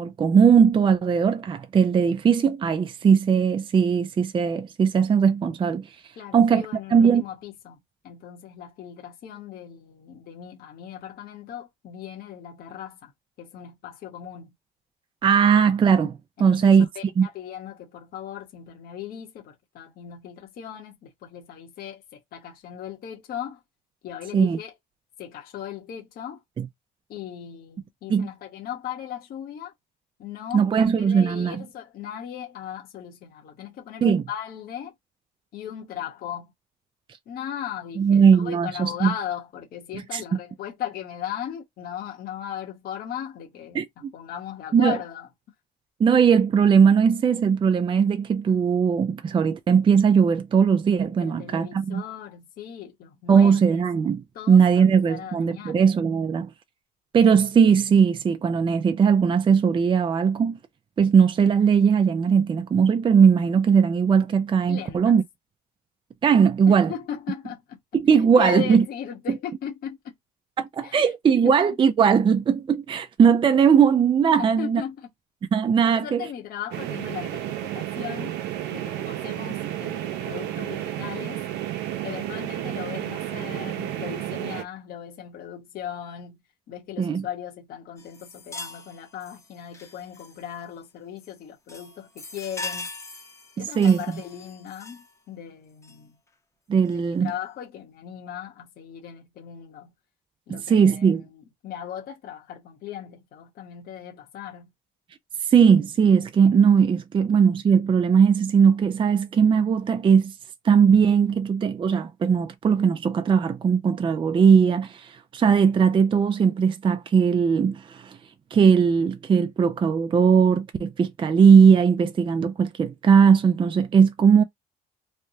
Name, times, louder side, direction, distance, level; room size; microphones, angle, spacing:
voice 1, 0.0-5.8 6.3-6.6 6.9-7.2 15.2-16.9 17.2-17.3 24.3-24.6 28.1-28.3 30.5-31.6 34.0-34.2 38.0-39.1 40.1-40.2 43.7-43.8 44.7-45.0 46.0-52.0 53.3-56.5 57.1-60.6 61.0-65.2 66.2-66.9 67.9-68.8 70.6-74.8 75.5-76.3 87.0-87.2 93.8-94.0 96.7-97.3 100.5-101.2 105.5-110.3 110.6-118.2 118.5-124.4, right 6 dB, 30° right, 0.5 m, -19 dB
voice 2, 6.2-13.1 13.4-14.5 16.4-23.6 24.0-24.7 25.2-26.4 27.1-29.7 30.2-34.9 35.5-36.5 37.3-45.3 51.2-53.9 54.3-55.9 64.7-65.2 66.7-67.8 68.2-70.2 70.8-71.1 71.4-71.6 74.4-75.1 75.9-78.4 78.7-81.4 82.0-86.4 86.7-92.9 93.6-96.2 97.0-99.9 100.5-104.7 107.2-107.3, left 9 dB, 60° left, 1.1 m, -37 dB
sound 1, 76.7-84.6, right 12 dB, 85° right, 0.7 m, -32 dB
sound 2, 88.0-90.6 91.2-91.4 91.7-95.2 95.8-96.0 96.9-97.0, left 3 dB, 15° left, 0.8 m, -41 dB
3.2 x 2.2 x 2.7 m
cardioid pair, 110°, 17 cm